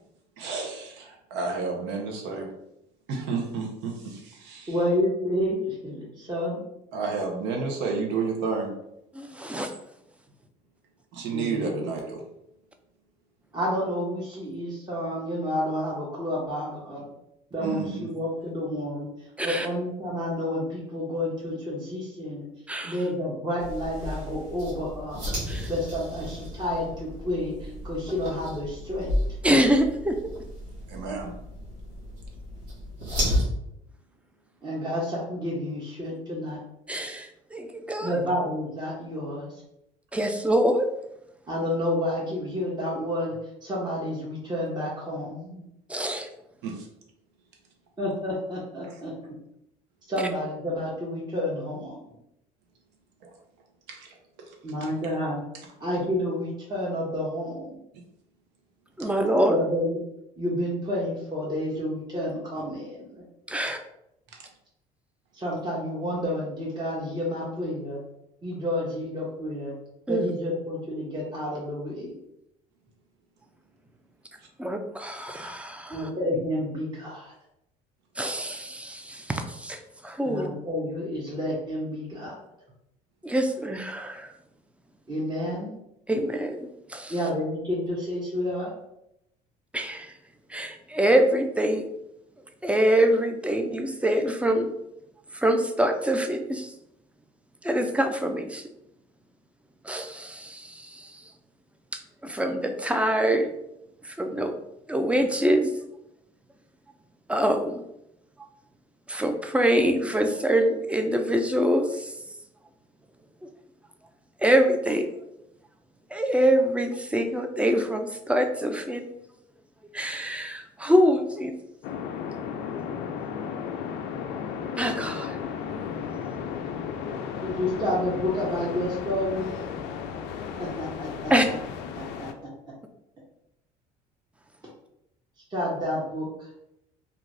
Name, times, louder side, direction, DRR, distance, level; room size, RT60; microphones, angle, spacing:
voice 1, 0.4-2.5 3.1-4.8 6.9-8.7 11.1-12.2 17.6-18.1 30.9-31.3 46.6-46.9 48.9-49.0 53.2-53.3 53.9-54.1 54.4-54.5 59.0-59.1 63.6-63.7, right 4 dB, 70° right, 2 dB, 0.8 m, -31 dB
voice 2, 4.7-6.6 11.3-11.8 13.5-17.1 17.5-19.1 19.4-22.4 22.8-25.3 25.7-29.1 34.6-36.6 38.0-39.5 41.5-45.7 48.0-49.3 50.1-52.0 54.6-55.4 55.8-57.7 59.5-60.0 60.4-63.2 65.3-68.0 68.4-69.7 70.1-72.1 75.9-77.3 80.2-82.4 85.1-85.7 87.1-88.7 127.4-129.5 130.6-131.5 132.0-132.3 135.5-136.5, left 1 dB, 25° right, -5 dB, 0.9 m, -30 dB
voice 3, 9.2-9.7 19.4-19.7 22.7-22.9 25.5-25.7 29.4-30.1 36.9-38.2 40.1-40.9 45.9-46.3 59.0-59.6 63.5-63.8 70.1-70.3 74.6-76.0 78.2-79.8 80.0-80.5 83.2-84.3 86.1-87.1 89.7-90.1 90.5-91.8 92.6-94.7 95.4-96.7 97.6-98.6 99.9-100.9 102.2-103.5 104.2-104.5 104.9-105.7 107.3-107.8 109.1-111.9 114.4-115.1 116.1-119.0 119.9-121.5 124.7-125.3 131.3-131.5, right 1 dB, 5° right, 6 dB, 0.4 m, -24 dB
sound 1, 23.6-33.5, equal, 90° right, 1.3 m, -33 dB
sound 2, 121.8-132.3, left 7 dB, 70° left, 0.4 m, -34 dB
2.6 x 2.4 x 3.2 m, 0.82 s
supercardioid pair, 75°, 19 cm